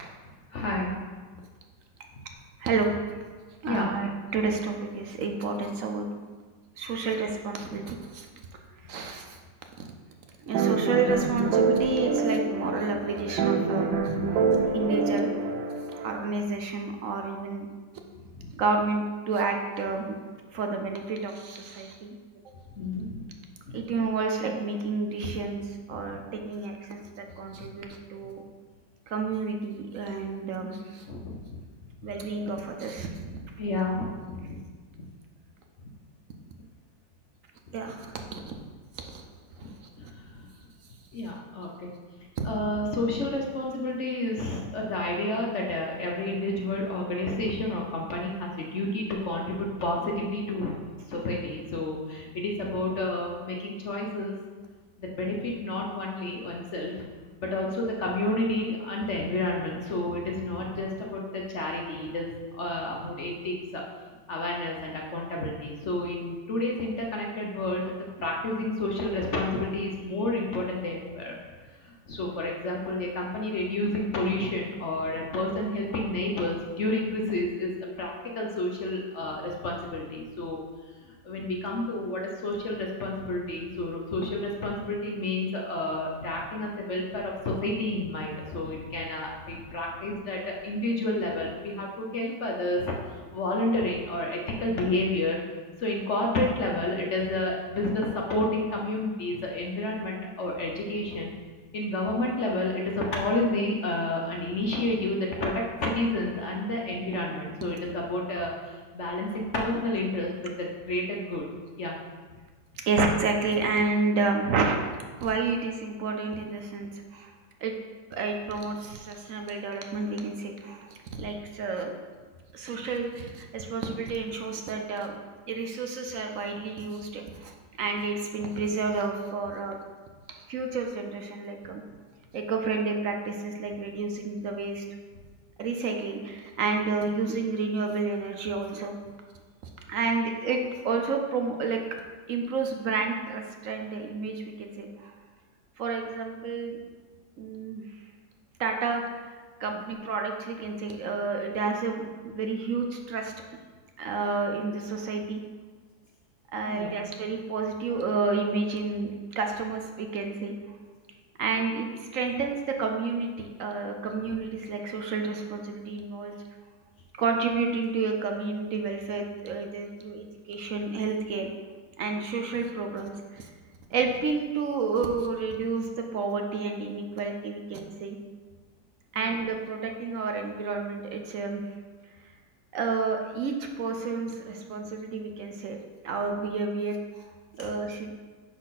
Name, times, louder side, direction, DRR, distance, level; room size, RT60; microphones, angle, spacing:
voice 1, 0.5-0.9 3.7-3.9 22.8-23.2 23.7-23.8 31.1-31.4 33.6-34.6 39.6-39.7 40.0-40.5 41.1-41.9 42.4-50.8 51.1-54.3 55.0-57.0 57.4-62.3 62.6-63.8 64.3-71.3 71.8-80.6 81.2-93.0 93.3-95.4 95.8-101.3 101.7-111.4 111.8-112.0 156.6-157.0 179.2-179.3, left 2 dB, 50° left, 0 dB, 0.9 m, -30 dB
voice 2, 2.6-3.3 3.6-6.1 6.8-8.3 8.8-9.4 9.8-9.9 10.5-14.2 14.7-15.3 16.0-17.7 18.6-20.2 20.5-22.2 23.7-28.4 29.1-31.1 32.0-33.5 37.7-38.6 39.0-39.2 39.6-39.7 42.4-42.5 112.8-114.9 115.2-117.3 117.6-117.7 118.1-120.9 121.2-121.9 122.5-125.2 125.5-129.8 130.3-131.8 132.3-134.8 135.6-138.9 139.9-141.8 142.3-145.1 145.8-146.8 147.4-147.8 148.6-149.3 149.6-153.3 154.0-155.4 156.5-160.5 161.4-166.3 167.2-171.5 172.0-173.5 173.9-178.2 179.1-181.6 182.7-185.8 186.0-187.3 187.6-188.2, right 4 dB, 65° right, 4 dB, 0.8 m, -30 dB
sound 1, 10.5-16.2, right 4 dB, 90° right, 1.4 m, -26 dB
10.5 x 4.2 x 4.1 m, 1.4 s
omnidirectional pair, 2.0 m